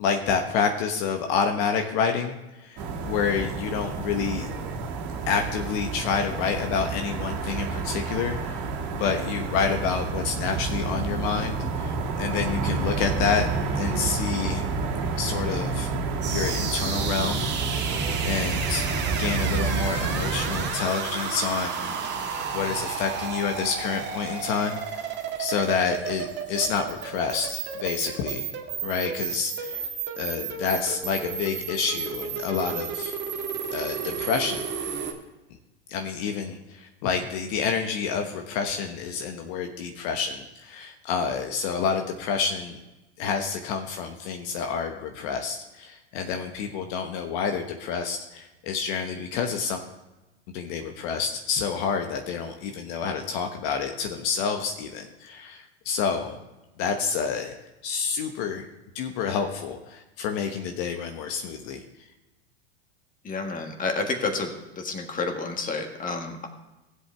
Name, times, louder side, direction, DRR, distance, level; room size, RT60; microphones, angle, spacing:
voice 1, 0.0-4.5 5.3-8.6 9.0-13.5 13.7-14.7 15.2-15.9 16.3-17.9 18.2-18.9 19.2-22.0 22.5-25.1 25.4-28.5 28.8-29.9 30.2-33.1 33.7-34.6 35.9-42.8 43.2-49.8 50.5-56.4 56.8-57.5 57.8-58.7 58.9-61.8, left 6 dB, 55° left, 4 dB, 1.1 m, -28 dB
sound 1, 2.8-20.7, right 4 dB, 50° right, 2.2 m, -29 dB
sound 2, 16.2-35.1, right 6 dB, 35° right, 1.8 m, -32 dB
voice 2, 63.2-66.5, left 3 dB, 25° left, 5 dB, 1.7 m, -30 dB
16.5 x 7.9 x 3.4 m, 1.0 s
hypercardioid pair, 100°, 33 cm